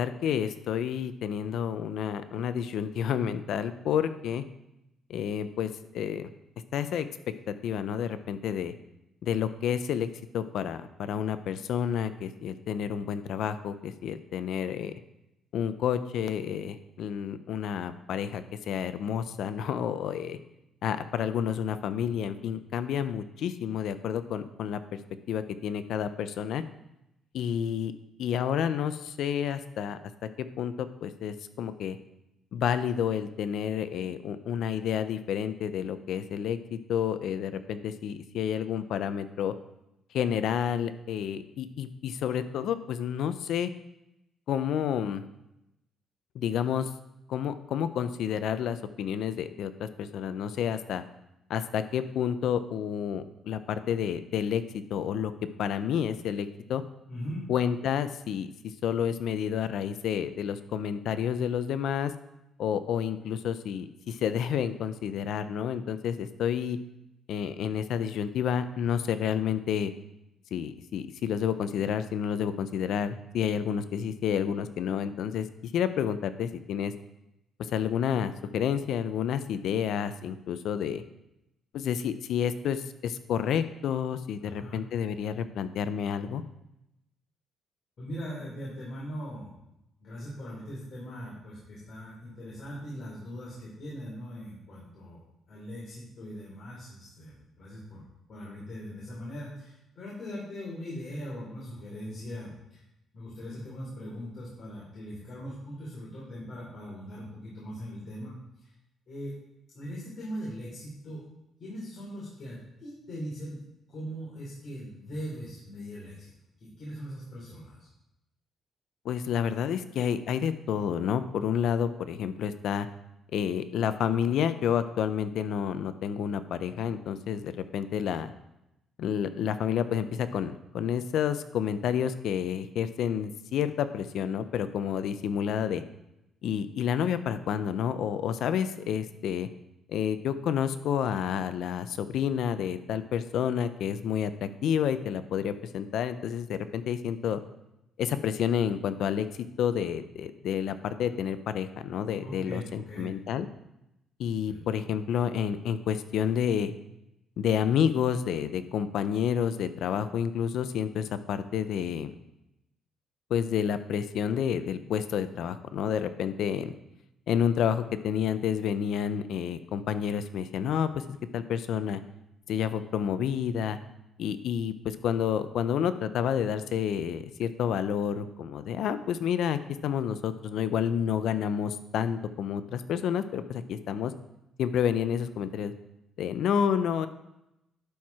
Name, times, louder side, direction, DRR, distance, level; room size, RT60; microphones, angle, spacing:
voice 1, 0.0-4.4 5.1-6.3 6.7-7.1 7.5-8.7 9.2-14.9 15.5-20.4 20.8-25.0 25.3-26.6 27.3-27.9 28.2-30.0 30.4-32.0 32.5-39.5 40.1-43.7 44.5-45.2 46.3-46.9 47.3-51.0 51.5-55.3 55.6-56.8 57.5-58.5 58.8-62.1 62.6-66.8 67.3-69.9 70.5-76.9 77.7-81.0 81.7-86.4 119.0-122.9 123.3-128.3 129.0-135.8 136.4-139.5 139.9-147.4 148.0-149.3 149.6-153.5 154.2-156.7 157.4-162.1 163.3-166.7 167.3-172.0 172.5-173.8 174.2-184.1 184.6-185.7 186.2-187.1, left 8 dB, 75° left, 12 dB, 0.6 m, -30 dB
voice 2, 57.1-57.5 84.4-84.8 88.0-89.5 90.0-95.2 95.5-98.0 98.3-102.8 103.1-108.4 109.1-109.4 109.7-111.2 111.6-113.6 113.9-116.3 116.6-117.9 152.2-153.1 154.5-154.6, equal, 55° left, -6 dB, 3.6 m, -40 dB
11.5 x 4.6 x 4.8 m, 0.88 s
cardioid pair, 90°, 0 cm